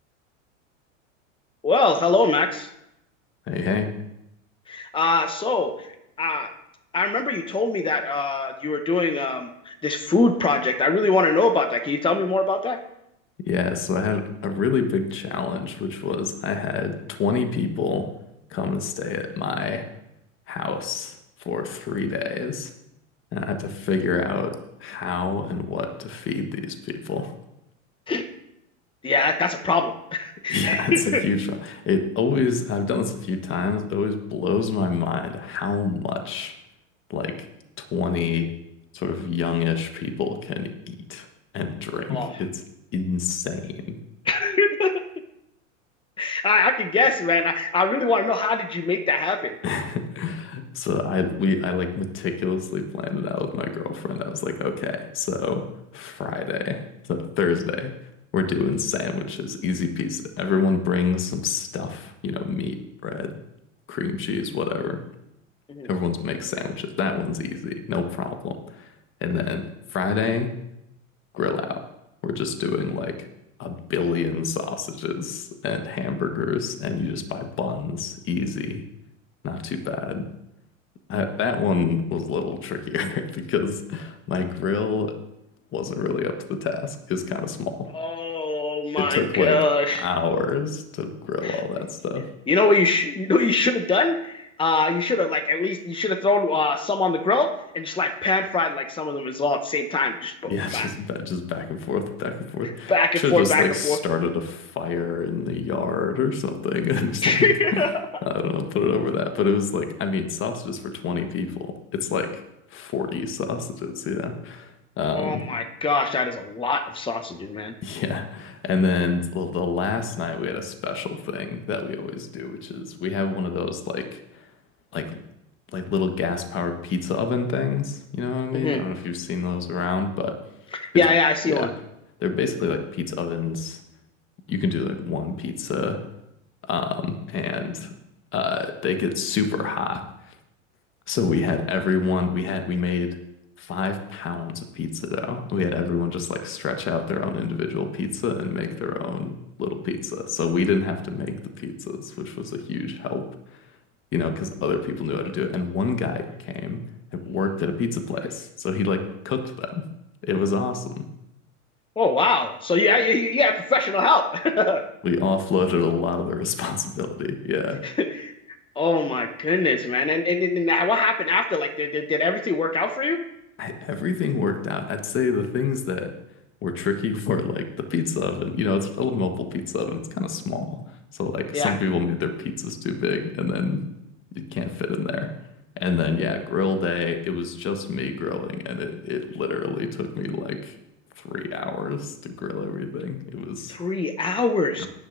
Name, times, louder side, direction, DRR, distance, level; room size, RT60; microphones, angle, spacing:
voice 1, 1.6-2.7 4.7-5.9 6.2-6.5 6.9-12.8 28.1-28.3 29.0-31.2 42.1-42.3 44.3-44.9 46.2-49.6 65.7-65.9 87.9-90.1 91.4-91.6 92.5-100.9 102.6-104.0 107.2-107.9 115.2-117.7 128.5-128.8 130.7-131.7 162.0-164.8 167.8-168.3 168.8-173.2 181.5-181.8 193.7-194.9, left 3 dB, 15° left, 8 dB, 1.0 m, -22 dB
voice 2, 3.5-3.9 13.4-18.1 18.5-19.9 20.5-21.2 21.4-22.7 23.3-27.3 30.5-36.5 37.1-37.5 37.8-38.5 38.9-41.3 41.5-42.6 42.9-44.0 49.6-57.9 58.3-63.4 63.9-65.0 65.8-68.9 69.2-70.6 71.3-71.9 72.2-73.3 73.6-78.8 79.4-80.3 81.1-85.2 85.7-87.9 89.0-89.6 90.0-92.3 100.5-107.8 108.2-112.4 112.7-115.5 117.8-124.5 124.9-125.2 125.7-130.4 130.9-131.0 131.4-131.7 132.2-133.8 134.5-136.0 136.6-137.9 138.3-140.3 141.1-143.2 143.6-153.3 154.1-156.8 157.1-159.8 160.2-161.1 165.0-167.8 173.6-176.1 176.6-180.8 181.2-183.8 184.3-185.3 185.8-190.7 191.2-193.8 194.8-194.9, left 5 dB, 30° left, 7 dB, 1.4 m, -27 dB
18.0 x 10.5 x 2.7 m, 0.82 s
hypercardioid pair, 105°, 40 cm